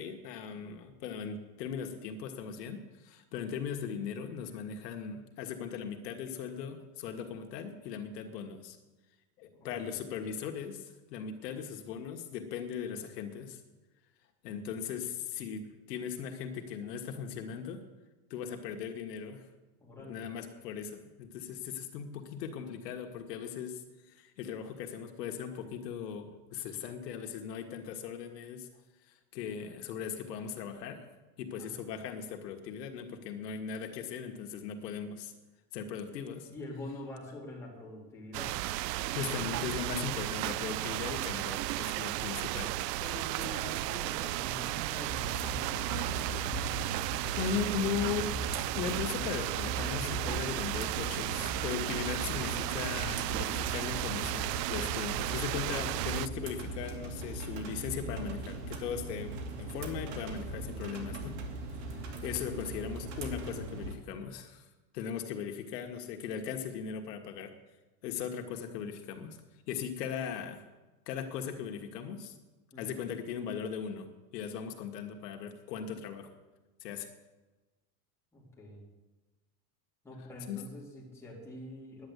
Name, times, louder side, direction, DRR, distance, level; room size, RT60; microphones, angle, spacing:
voice 1, 0.0-8.8 9.4-13.6 14.4-15.6 15.9-17.8 18.3-19.4 20.1-23.8 24.1-28.7 29.1-31.0 31.4-35.3 35.7-36.5 39.1-42.7 47.4-48.3 48.7-59.3 59.6-61.3 61.7-64.6 64.9-67.5 68.0-69.4 69.7-70.6 71.1-72.4 72.8-76.3 76.8-77.1 80.5-80.6, left 7 dB, 85° left, 5 dB, 1.8 m, -38 dB
voice 2, 9.5-9.9 19.8-20.3 31.6-31.9 36.5-38.7 40.0-40.3 43.0-46.6 61.8-62.4 72.7-73.0 78.3-78.8 80.0-82.1, left 1 dB, 5° left, -5 dB, 3.2 m, -46 dB
sound 1, 38.3-56.3, right 17 dB, 90° right, 0.6 m, -34 dB
sound 2, 45.0-63.9, right 2 dB, 50° right, 2.5 m, -39 dB
10.5 x 10.5 x 8.2 m, 1.1 s
supercardioid pair, 165°, 47 cm